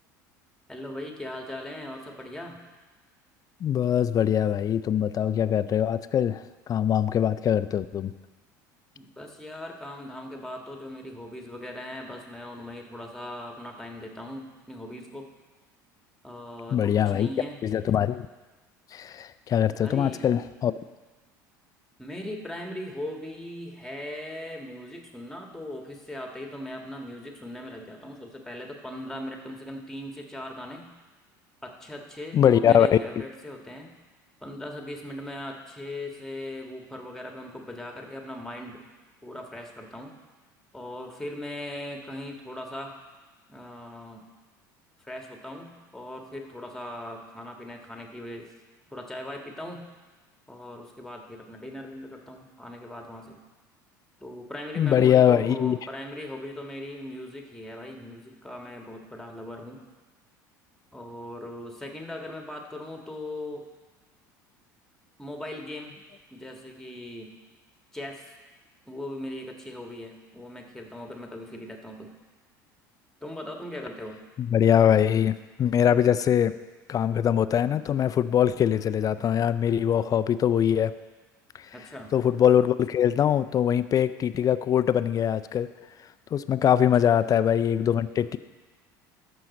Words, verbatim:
Hello भाई, क्या हाल चाल है? और सब बढ़िया? बस बढ़िया भाई। तुम बताओ क्या कर रहे हो आजकल? काम वाम के बाद क्या करते हो तुम? बस यार, काम धाम के बाद तो जो मेरी हॉबीज़ वगैरह हैं, बस मैं उनमें ही थोड़ा सा अपना टाइम देता हूँ, अपनी हॉबीज़ को। अ, तो बढ़िया कुछ भाई, नहीं क्या है। चीज़ है तुम्हारी? क्या करते हो तुम भाई, आजकल? और मेरी प्राइमरी हॉबी है म्यूज़िक सुनना। तो ऑफिस से आते ही तो मैं अपना म्यूज़िक सुनने में लग जाता हूँ। सबसे पहले तो पंद्रह मिनट कम से कम तीन से चार गाने अच्छे अच्छे जो बढ़िया मेरे भाई। फेवरेट से होते हैं, पंद्रह से बीस मिनट में अच्छे से वूफर वगैरह पे उनको बजा करके अपना माइंड पूरा फ्रेश करता हूँ। और फिर मैं कहीं थोड़ा सा फ्रेश होता हूँ, और फिर थोड़ा सा खाना पीना खाने की वजह थोड़ा चाय वाय पीता हूँ। और उसके बाद फिर अपना डिनर विनर करता हूँ आने के बाद वहाँ से। तो प्राइमरी मेमोरी बढ़िया तो भाई। प्राइमरी हॉबी तो मेरी म्यूज़िक ही है भाई। म्यूज़िक का मैं बहुत बड़ा लवर हूँ। और सेकंड अगर मैं बात करूँ तो मोबाइल गेम, जैसे कि चेस, वो भी मेरी एक अच्छी हॉबी है। वो मैं खेलता हूँ अगर मैं कभी फ्री रहता हूँ तो। तुम बताओ, तुम क्या करते हो? बढ़िया भाई। मेरा भी जैसे काम खत्म होता है ना तो मैं फुटबॉल खेलने चले जाता हूँ यार। मेरी वो हॉबी तो वही है। अच्छा। तो फुटबॉल वुटबॉल खेलता हूँ तो वहीं पे एक टीटी का कोर्ट बन गया है आजकल। तो उसमें काफ़ी मज़ा आता है भाई। एक दो घंटे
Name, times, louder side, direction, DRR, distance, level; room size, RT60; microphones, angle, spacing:
voice 1, 0.7-2.6 8.9-15.3 16.2-17.6 19.7-20.4 22.0-30.9 31.6-33.9 34.4-38.8 39.2-40.2 40.7-42.9 43.5-44.3 45.0-48.5 48.9-49.9 50.5-53.4 54.2-59.8 60.9-63.6 65.2-65.9 66.3-67.3 67.9-68.2 68.9-72.1 73.2-74.2 81.7-82.1 87.0-87.1, left 1 dB, 5° left, 2 dB, 1.6 m, -39 dB
voice 2, 3.6-8.1 16.7-17.3 17.6-18.3 18.9-20.7 32.3-33.0 54.8-55.8 74.4-76.5 76.9-80.9 82.1-85.7 86.3-88.4, left 9 dB, 35° left, 13 dB, 0.4 m, -22 dB
13.0 x 5.6 x 4.2 m, 1.2 s
hypercardioid pair, 70°, 10 cm